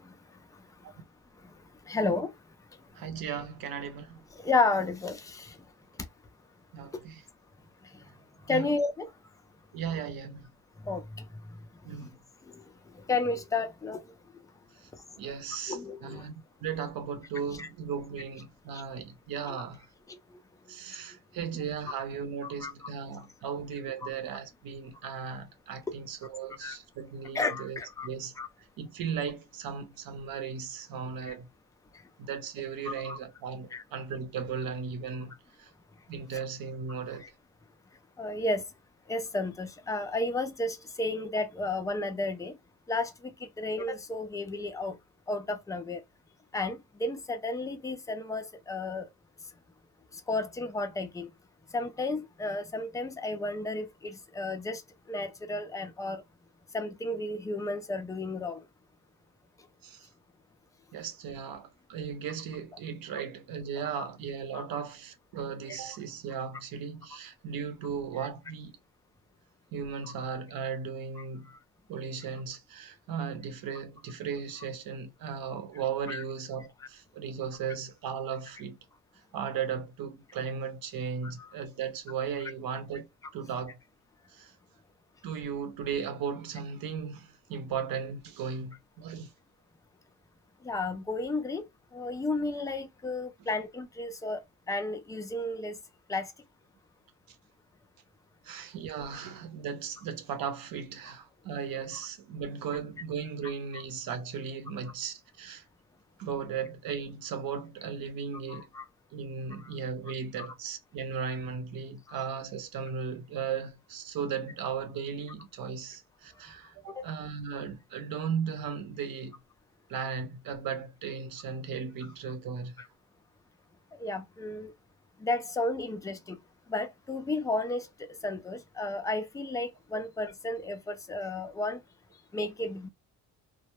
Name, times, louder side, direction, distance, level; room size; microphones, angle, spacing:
voice 1, 1.9-2.3 4.4-5.6 7.9-8.1 8.4-9.1 10.9-11.0 12.5-12.6 13.1-14.0 15.7-16.2 17.6-17.7 18.7-18.8 19.5-19.6 20.1-20.2 22.6-22.7 24.0-24.1 26.6-26.8 27.3-28.1 28.4-28.5 31.2-31.3 32.9-33.2 33.7-33.8 36.3-36.4 37.2-37.3 38.2-38.6 39.1-42.6 42.9-45.0 45.3-46.0 46.5-49.1 50.3-51.3 51.7-54.8 55.1-56.2 56.7-58.6 64.0-64.1 64.5-64.6 65.7-65.8 68.2-68.3 71.2-71.3 76.1-76.2 81.2-81.5 90.6-91.7 91.9-94.4 94.7-95.8 96.1-96.3 103.7-103.8 108.5-108.8 110.4-110.5 112.1-112.2 116.9-117.1 122.8-122.9 124.0-124.7 125.2-126.4 126.7-131.8 132.3-132.9, left 2 dB, 10° left, 0.3 m, -32 dB
voice 2, 2.9-4.2 6.7-7.2 8.5-8.7 9.7-10.5 11.8-12.2 14.8-14.9 15.2-19.8 20.7-28.3 28.8-31.5 32.2-35.7 36.1-37.3 59.8-60.1 60.9-68.8 69.7-71.5 71.9-78.8 79.3-83.8 84.3-84.5 85.2-89.3 93.4-93.5 98.4-105.6 106.2-108.7 109.1-119.4 119.9-122.8, right 7 dB, 65° right, 0.7 m, -36 dB
2.2 x 2.0 x 2.9 m
cardioid pair, 115°, 38 cm